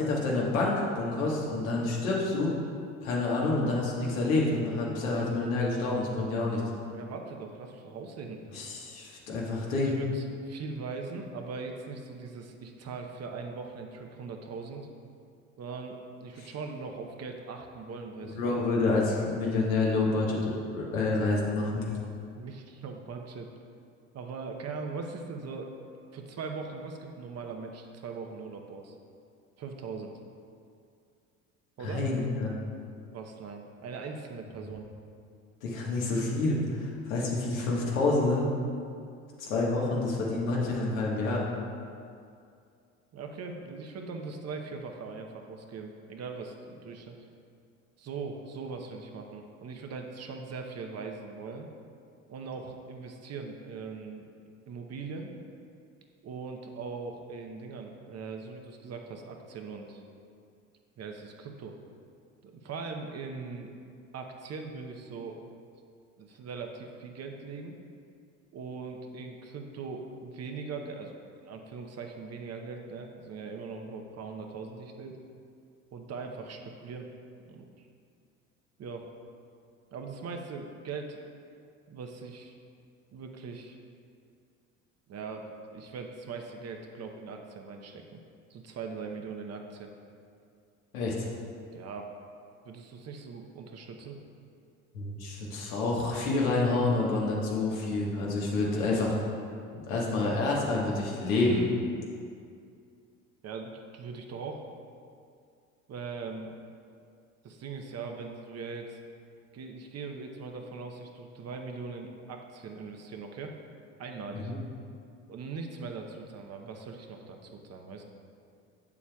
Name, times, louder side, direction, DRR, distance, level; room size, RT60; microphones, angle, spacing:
voice 1, 0.1-2.5 3.0-6.6 8.5-9.9 18.3-21.9 31.8-32.5 35.6-38.5 39.4-41.4 90.9-91.3 94.9-99.2 99.7-101.7 114.4-114.6, left 2 dB, 85° left, -4 dB, 1.5 m, -28 dB
voice 2, 6.9-8.4 9.8-14.9 15.6-18.5 22.3-23.5 24.1-25.7 26.1-28.9 29.6-30.1 31.8-32.0 33.1-34.9 43.1-47.2 48.0-51.7 52.3-54.3 54.7-55.3 56.2-60.0 61.0-61.8 62.4-63.7 64.1-65.4 66.2-67.8 68.5-71.1 71.4-75.2 75.9-77.1 77.4-77.9 78.8-79.0 79.9-81.2 81.9-82.5 83.1-83.8 85.1-88.2 88.5-89.9 91.7-92.1 92.6-94.2 103.4-104.7 105.9-106.6 107.4-109.0 109.5-113.6 114.0-114.5 115.3-118.0, right 4 dB, 40° right, 3 dB, 0.8 m, -40 dB
8.2 x 7.1 x 2.3 m, 2.4 s
hypercardioid pair, 75°, 40 cm